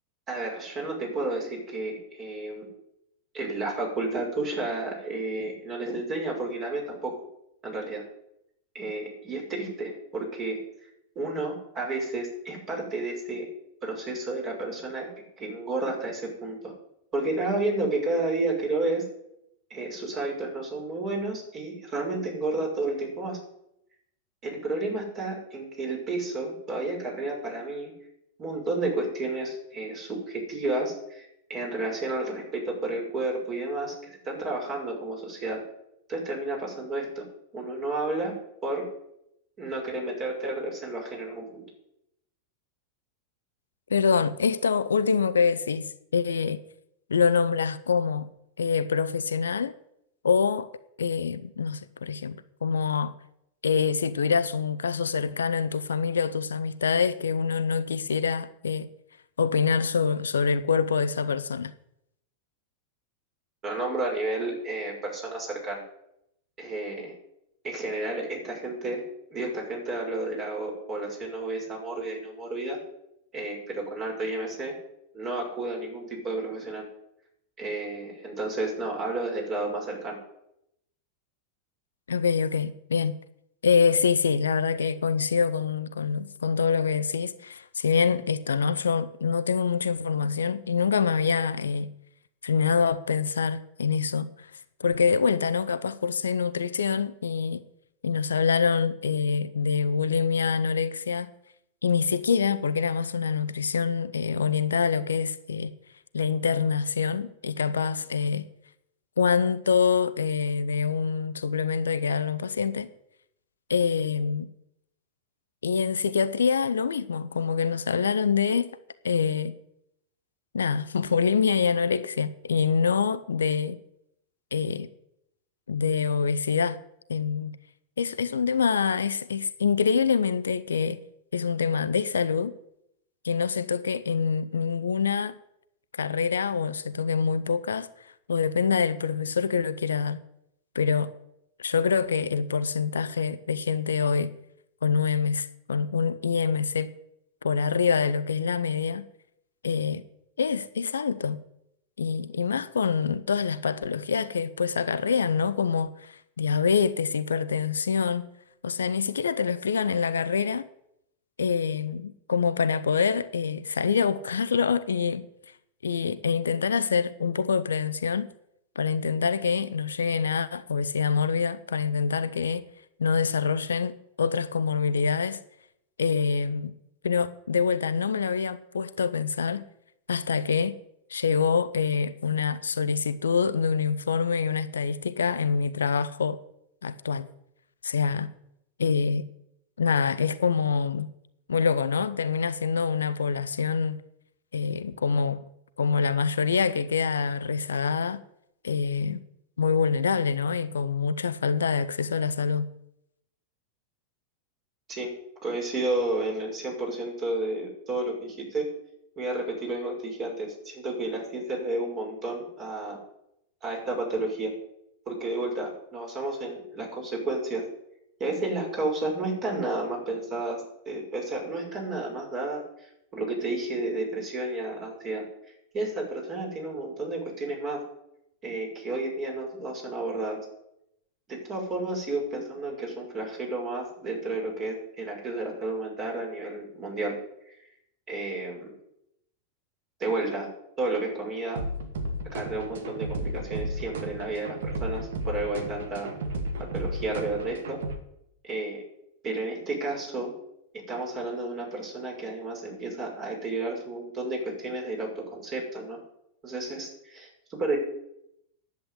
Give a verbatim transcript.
A ver, yo no te puedo decir que eh, en la facultad tuya eh, no les enseña porque la mía tampoco, en realidad. Eh, y es triste porque uno a veces es parte de ese proceso de la persona que, que engorda hasta ese punto. Porque la va viendo que cada día que lo ves, eh, sus hábitos no son muy buenos y realmente engorda todo el tiempo más. El problema está en que el peso todavía acarrea para mí un montón de cuestiones eh, subjetivas en relación al respeto por el cuerpo y demás que se están trabajando como sociedad. Entonces termina pasando esto. Uno no habla por no querer meterte en lo ajeno en algún punto. Perdón, esto último que decís, eh, ¿lo nombras como eh, profesional o, eh, no sé, por ejemplo, como eh, si tuvieras un caso cercano en tu familia o tus amistades que uno no quisiera eh, opinar so- sobre el cuerpo de esa persona? Lo nombro a nivel eh, persona cercana. Eh, en general, esta gente, digo esta gente, hablo de la o- población obesa mórbida y no mórbida, eh, pero con alto I M C, no acude a ningún tipo de profesional. Eh, entonces, no, hablo desde el lado más cercano. Ok, ok, bien. Eh, sí, sí, la verdad que coincido con, con- con todo lo que decís. Si bien esto, ¿no? Yo no tengo mucha información y nunca me había eh, frenado a pensar en eso. Porque de vuelta, ¿no? Capaz cursé nutrición y, y nos hablaron eh, de bulimia, anorexia, y ni siquiera, porque era más una nutrición eh, orientada a lo que es eh, la internación y capaz... eh, cuánto eh, de un suplemento hay que darle a un paciente. Eh, y en psiquiatría lo mismo, como que nos hablaron de, eh, nada, bulimia y anorexia, y no de, eh, de obesidad. En- es, es un tema, es, es increíblemente que es un tema de salud que no se toque en ninguna carrera o se toque en muy pocas o dependa del profesor que lo quiera dar. Pero yo creo que el porcentaje de gente hoy con U M C, con un I M C por arriba de lo que es la media, eh, es, es alto. Y, y más con todas las patologías que después acarrean, ¿no? Como diabetes, hipertensión. O sea, ni siquiera te lo explican en la carrera eh, como para poder eh, salir a buscarlo y, y- e intentar hacer un poco de prevención para intentar que no lleguen a obesidad mórbida, para intentar que no desarrollen otras comorbilidades. Eh, pero de vuelta, no me lo había puesto a pensar hasta que llegó eh, una solicitud de un informe y una estadística en mi trabajo actual. O sea, eh, nada, es como muy loco, ¿no? Termina siendo una población eh, como, como la mayoría que queda rezagada, eh, muy vulnerable, ¿no? Y con mucha falta de acceso a la salud. Sí, coincido en el cien por ciento de todo lo que dijiste. Voy a repetir lo mismo que te dije antes. Siento que la ciencia le debe un montón a, a esta patología, porque de vuelta nos basamos en las consecuencias y a veces las causas no están nada más pensadas, eh, o sea, no están nada más dadas por lo que te dije de depresión y a- ansiedad. Y esa persona tiene un montón de cuestiones más eh, que hoy en día no, no son abordadas. De todas formas, sigo pensando que es un flagelo más dentro de lo que es el acceso a la salud mental a nivel mundial. Eh, de vuelta, todo lo que es comida acarrea un montón de complicaciones siempre en la vida de las personas, por algo hay tanta patología alrededor de esto. Eh, pero en este caso, estamos hablando de una persona que además empieza a deteriorarse un montón de cuestiones del autoconcepto, ¿no? Entonces es súper difícil.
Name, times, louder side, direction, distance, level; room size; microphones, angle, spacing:
voice 1, 0.3-2.7 3.3-7.1 7.6-8.0 8.7-10.6 11.2-13.5 13.8-15.1 15.4-16.7 17.1-19.0 19.7-23.4 24.4-27.9 28.4-35.6 36.1-37.2 37.5-38.4 38.6-38.9 39.6-41.7 63.6-65.8 66.6-67.1 67.6-69.0 69.3-72.8 73.3-74.7 75.1-76.8 77.6-80.2 204.9-205.1 205.4-208.7 209.2-213.0 213.6-214.5 215.1-217.7 218.2-225.2 225.7-227.8 228.4-230.5 231.3-237.2 237.5-237.6 238.1-238.7 240.0-240.5 240.8-241.6 242.3-246.1 246.6-247.8 248.4-248.8 249.2-250.3 250.7-256.0 256.4-257.8, right 2 dB, 30° right, 6.1 m, -31 dB
voice 2, 43.9-46.6 47.1-48.3 48.6-49.7 50.2-50.7 51.0-52.4 52.6-53.1 53.6-58.9 59.4-61.7 82.1-83.1 83.6-91.9 92.4-94.5 94.8-97.6 98.0-101.3 101.8-105.7 106.1-108.4 109.2-112.9 113.7-114.5 115.6-118.7 119.0-119.6 120.5-123.8 124.5-124.9 125.7-126.8 127.1-127.5 128.0-131.0 131.3-132.5 133.2-135.4 136.0-137.9 138.3-140.2 140.7-141.1 141.6-144.3 144.8-146.9 147.4-149.1 149.6-150.0 150.4-151.4 152.0-158.3 158.6-160.7 161.4-165.3 165.8-168.3 168.8-172.6 173.0-175.4 176.0-176.7 177.0-179.6 180.1-180.8 181.1-186.4 186.8-187.3 187.8-188.3 188.8-189.2 189.8-191.1 191.5-194.0 194.5-195.4 195.8-198.2 198.6-199.2 199.6-202.7, left 6 dB, 70° left, 0.6 m, -25 dB
sound 1, 241.6-248.0, right 1 dB, 60° right, 1.8 m, -33 dB
10.5 x 8.1 x 9.7 m
figure-of-eight pair, 90°, 0 cm